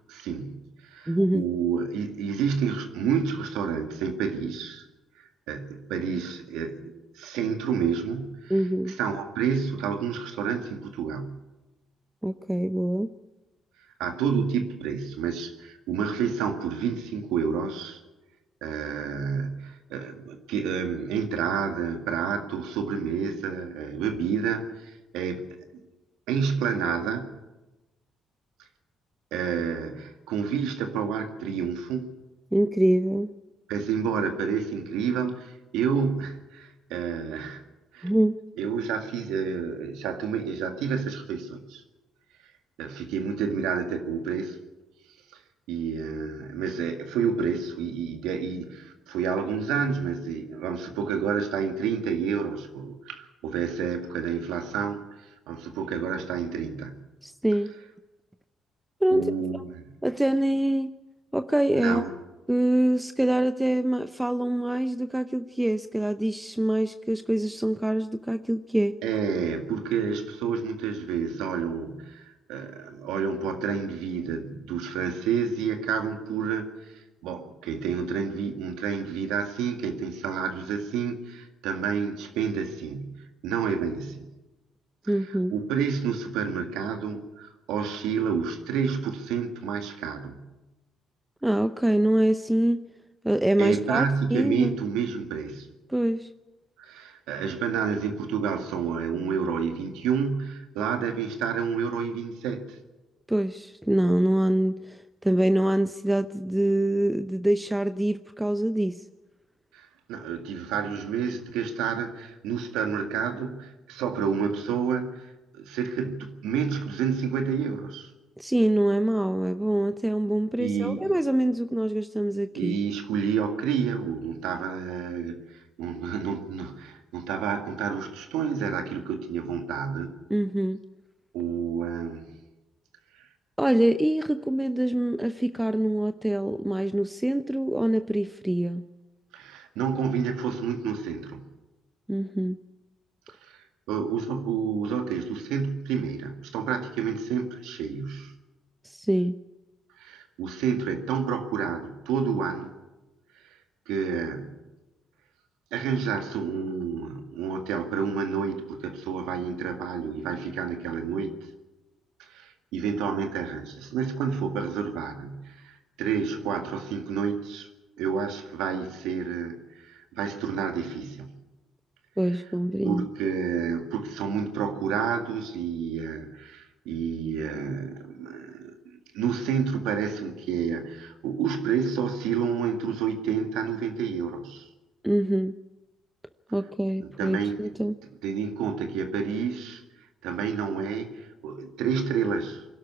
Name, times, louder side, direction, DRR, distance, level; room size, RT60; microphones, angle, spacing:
voice 1, 0.1-4.8 5.5-8.6 8.9-11.4 14.0-18.0 18.6-25.5 25.7-25.8 26.3-27.3 29.3-32.1 33.7-37.6 37.9-38.1 38.6-41.8 42.8-44.6 45.7-55.0 55.5-57.0 59.1-59.8 61.7-62.1 69.0-76.9 77.2-84.3 85.2-90.5 93.6-95.7 96.8-102.8 109.7-118.1 120.6-121.0 122.5-125.4 125.8-130.1 131.3-132.2 139.3-141.5 143.4-143.6 143.9-148.3 150.0-152.7 153.9-154.5 155.7-161.3 162.3-167.7 168.0-171.4 172.8-178.7 179.1-184.7 187.0-187.6 188.2-189.8 190.2-192.6, right 6 dB, 85° right, 6 dB, 2.0 m, -29 dB
voice 2, 1.1-1.5 8.5-9.0 12.2-13.1 32.5-33.3 38.0-38.4 57.2-57.7 59.0-59.3 60.0-60.9 61.3-62.0 62.5-68.9 85.1-85.5 91.4-92.8 93.2-94.1 94.3-94.7 95.9-96.3 103.3-109.0 118.4-122.8 130.3-130.8 133.6-138.9 142.1-142.6 148.8-149.4 172.2-173.0 185.0-185.5 186.5-187.9, right 1 dB, 10° right, 10 dB, 0.8 m, -25 dB
22.0 x 12.5 x 9.7 m, 1.1 s
supercardioid pair, 65°, 0 cm